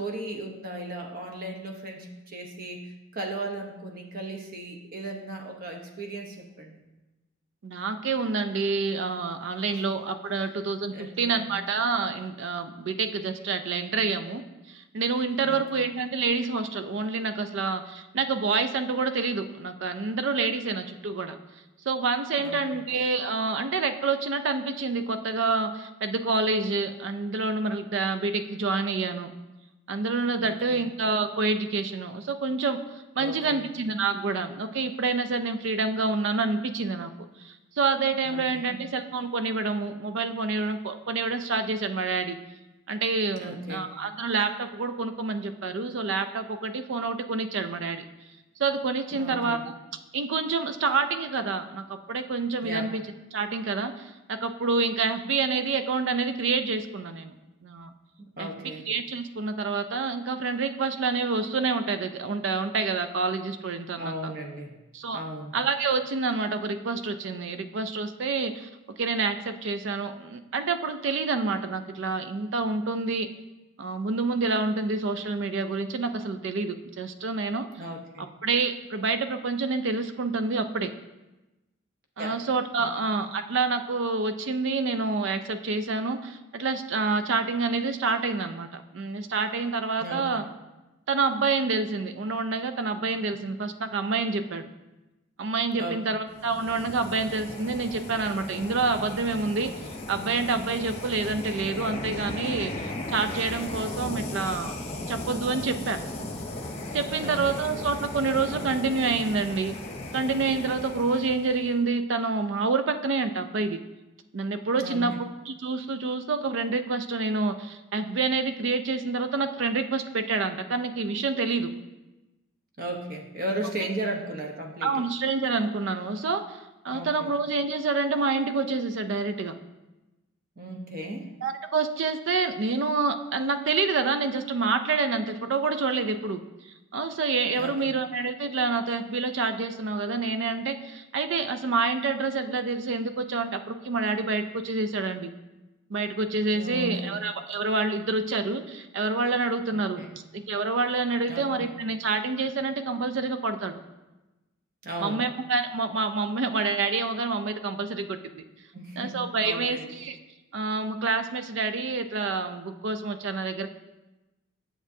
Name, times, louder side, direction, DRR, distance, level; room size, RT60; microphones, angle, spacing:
voice 1, 0.0-6.8 9.7-9.8 10.3-10.5 10.9-11.5 15.4-15.9 22.4-22.8 30.4-30.9 33.2-33.7 38.2-38.8 43.3-43.9 49.1-49.6 52.6-52.9 58.2-58.8 64.0-64.7 65.1-65.5 77.8-78.3 82.2-82.4 82.8-82.9 90.0-90.4 95.8-96.2 107.1-107.6 114.8-115.2 122.8-125.0 126.9-127.3 130.6-131.3 137.6-137.9 146.5-147.2 149.7-150.2 151.3-151.7 154.8-155.2 158.7-160.0, right 1 dB, 45° right, 2 dB, 0.8 m, -36 dB
voice 2, 7.6-21.4 21.9-29.3 29.9-32.8 33.2-37.1 37.4-42.4 42.9-48.0 48.6-49.6 50.1-53.0 53.3-57.3 57.6-57.9 58.4-64.3 64.9-65.2 65.5-68.7 69.0-73.3 73.8-77.7 78.2-80.9 82.2-90.4 91.1-94.7 95.4-99.7 100.1-104.8 105.1-106.0 106.9-109.7 110.1-113.8 114.3-115.1 115.5-121.7 124.8-126.6 126.8-129.6 131.4-136.4 136.9-145.3 145.9-153.8 155.0-158.4 159.0-160.2 160.5-163.7, right 4 dB, 60° right, 9 dB, 0.4 m, -27 dB
sound 1, 96.3-111.7, left 1 dB, 30° left, 0.8 m, -36 dB
7.3 x 7.2 x 2.7 m, 1.0 s
head